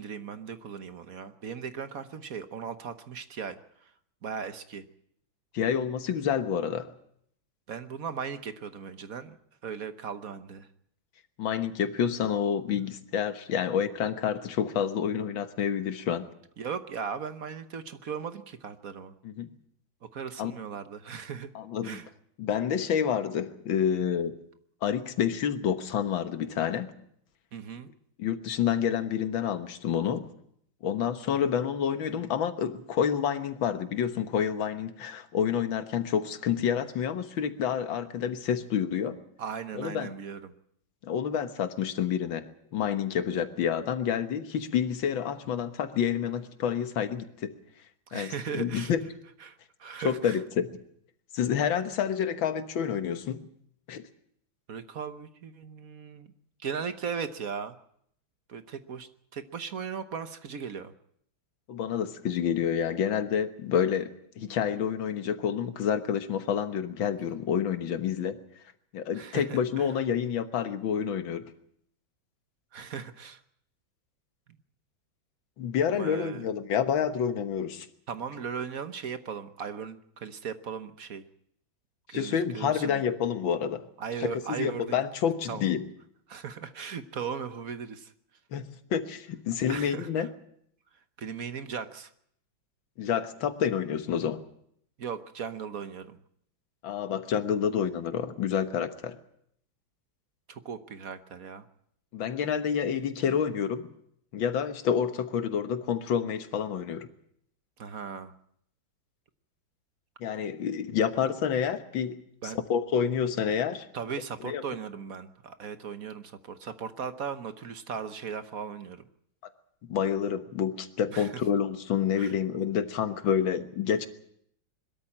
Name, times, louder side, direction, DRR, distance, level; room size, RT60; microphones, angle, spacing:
voice 1, 0.0-3.6 4.2-4.8 7.7-9.4 9.6-10.7 16.6-19.1 20.1-21.5 21.8-22.1 27.5-27.9 39.4-40.5 48.1-48.9 49.4-50.4 54.7-56.3 56.6-57.8 58.5-60.9 69.1-69.9 72.7-73.4 76.0-76.4 78.1-81.2 82.1-83.0 84.0-85.0 85.5-85.7 86.3-88.1 89.7-90.3 91.2-92.1 95.0-96.2 100.5-101.6 107.8-108.3 112.4-112.6 113.9-119.0 121.1-121.3 122.2-122.3, right 6 dB, 50° right, 11 dB, 1.3 m, -37 dB
voice 2, 5.5-6.9 11.4-16.3 19.2-19.5 20.4-20.5 21.6-22.0 22.4-24.3 24.8-26.9 28.2-30.3 30.8-39.2 39.7-40.1 41.0-47.5 48.1-49.0 50.0-50.7 51.3-53.4 53.9-54.1 61.7-68.4 68.9-71.5 75.6-77.9 82.1-83.9 84.2-85.8 88.5-90.3 93.0-94.4 96.8-99.2 102.1-103.9 104.3-107.1 110.2-113.9 114.4-114.6 119.9-124.1, left 8 dB, 80° left, 10 dB, 2.0 m, -28 dB
22.0 x 13.0 x 10.0 m, 0.71 s
omnidirectional pair, 2.1 m